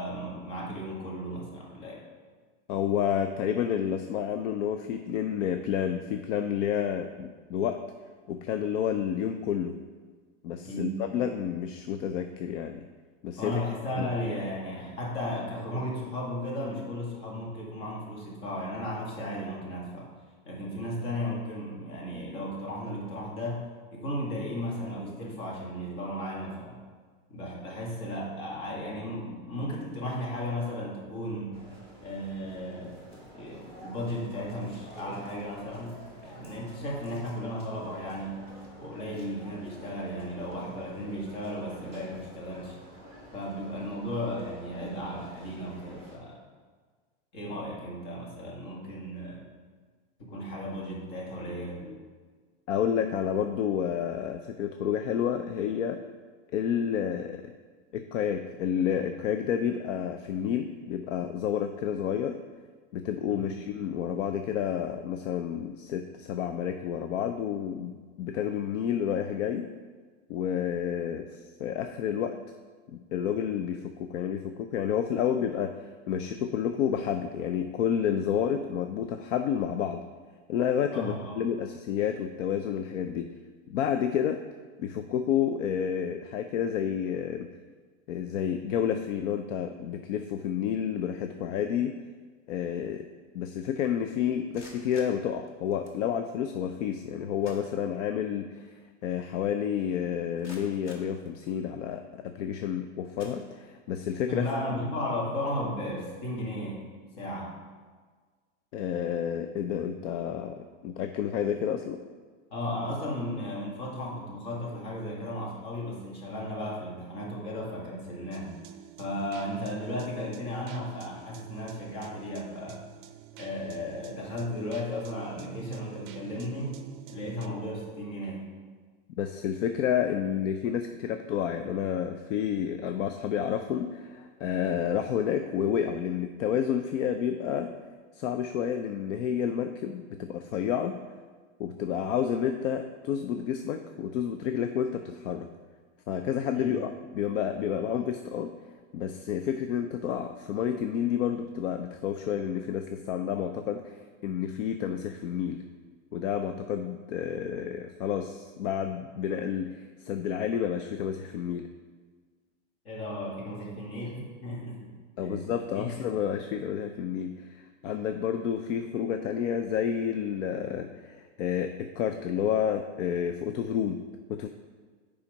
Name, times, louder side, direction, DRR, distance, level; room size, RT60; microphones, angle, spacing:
voice 1, 0.0-2.0 10.6-11.0 13.4-20.1 20.5-26.8 27.3-31.6 32.0-33.0 33.4-38.4 38.8-42.8 43.3-46.4 47.3-49.4 50.2-52.0 63.3-63.6 80.9-81.4 104.3-106.9 107.2-107.5 112.5-118.6 119.0-122.8 123.4-126.8 127.1-128.5 146.5-146.8 162.8-164.9 165.2-165.5 165.8-166.2, left 1 dB, 50° left, -3 dB, 2.4 m, -35 dB
voice 2, 2.7-7.8 8.3-9.8 10.4-12.8 13.2-13.6 14.0-14.1 52.7-56.0 56.5-57.5 57.9-62.4 62.9-69.7 70.3-72.4 72.9-75.8 76.1-80.0 80.5-83.3 83.7-84.4 84.8-87.5 88.1-91.9 92.5-93.0 93.3-98.8 99.0-104.5 108.7-112.0 129.2-137.7 138.1-140.9 141.6-145.5 146.1-148.5 148.9-155.6 156.1-161.7 165.2-174.0 174.3-174.5, left 9 dB, 75° left, 7 dB, 0.6 m, -30 dB
sound 1, 31.5-46.2, equal, 15° left, 1.4 m, -49 dB
sound 2, 94.5-96.0 97.0-97.1 97.4-98.3 98.7-98.8 99.3-99.4 100.0-101.8 102.5-102.7 103.1-104.0, left 1 dB, 35° left, 1.5 m, -52 dB
sound 3, 118.3-127.5, right 11 dB, 40° right, 0.5 m, -48 dB
7.2 x 5.0 x 5.3 m, 1.5 s
supercardioid pair, 160°, 38 cm